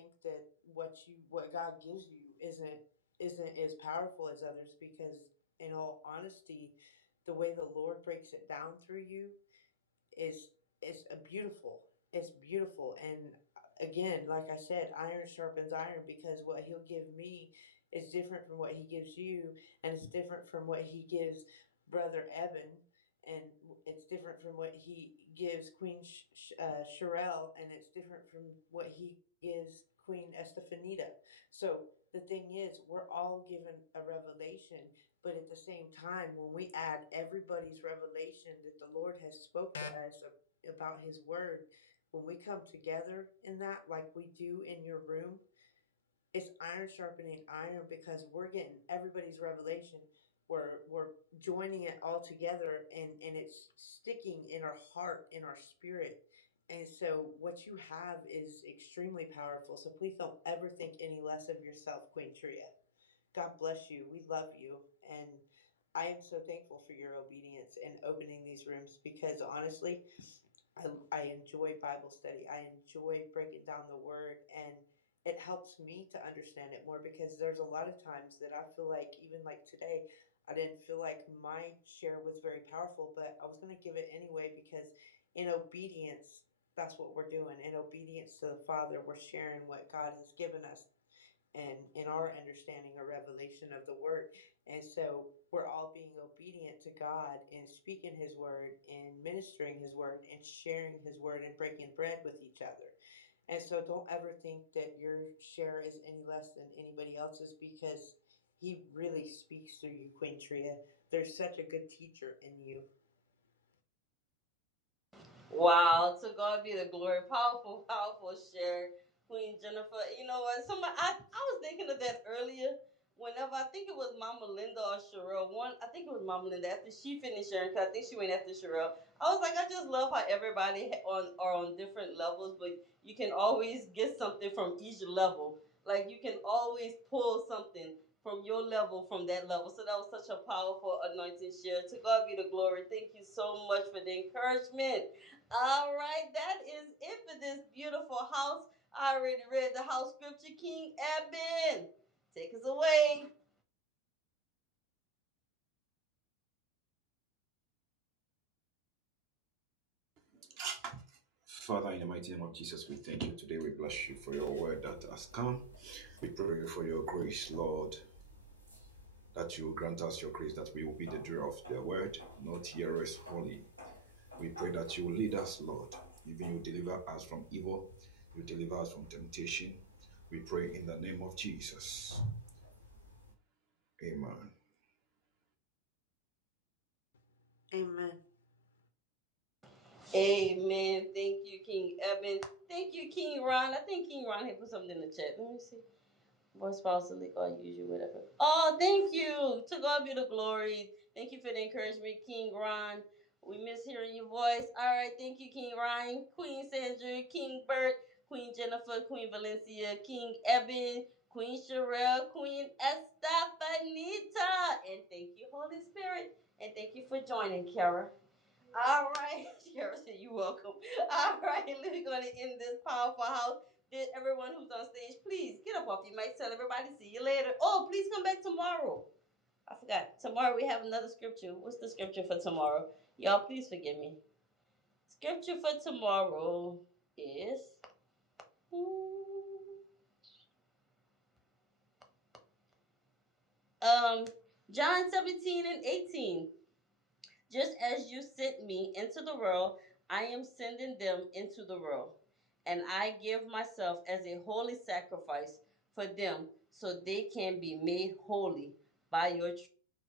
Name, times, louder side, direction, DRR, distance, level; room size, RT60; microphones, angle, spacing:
voice 1, 0.0-2.8 3.2-5.2 5.6-7.0 7.3-9.7 10.1-10.5 10.8-11.8 12.1-13.4 13.8-22.8 23.2-29.1 29.4-29.8 30.1-31.8 32.1-40.3 40.6-45.7 46.3-50.0 50.5-62.7 63.3-65.7 65.9-70.4 70.8-74.8 75.2-86.4 86.8-90.8 91.1-95.2 95.5-108.1 108.6-110.8 111.1-112.8 187.7-188.2, left 6 dB, 65° left, 8 dB, 0.5 m, -42 dB
voice 2, 115.1-118.9 119.3-122.8 123.2-128.9 129.2-132.7 133.0-135.5 135.9-137.9 138.2-148.6 148.9-151.9 152.4-153.3 189.6-195.8 196.5-200.9 201.2-203.0 203.5-207.9 208.3-211.0 211.3-216.3 216.6-218.1 218.7-223.5 223.9-229.0 229.8-232.8 233.2-234.1 235.2-236.8 237.2-237.6 238.7-239.8 243.8-244.3 244.7-246.5 247.5-249.7 250.1-252.1 252.7-255.5 256.0-256.4 256.7-258.7 259.1-259.7, right 1 dB, 10° right, 4 dB, 0.8 m, -35 dB
voice 3, 160.6-161.0 161.5-168.1 169.3-173.7 174.4-177.8 178.3-179.8 180.3-182.2 184.0-184.5, right 5 dB, 40° right, 4 dB, 0.8 m, -39 dB
sound 1, 163.8-183.3, equal, 85° right, 0.8 m, -51 dB
4.0 x 2.0 x 3.0 m, 0.42 s
figure-of-eight pair, 90°, 0 cm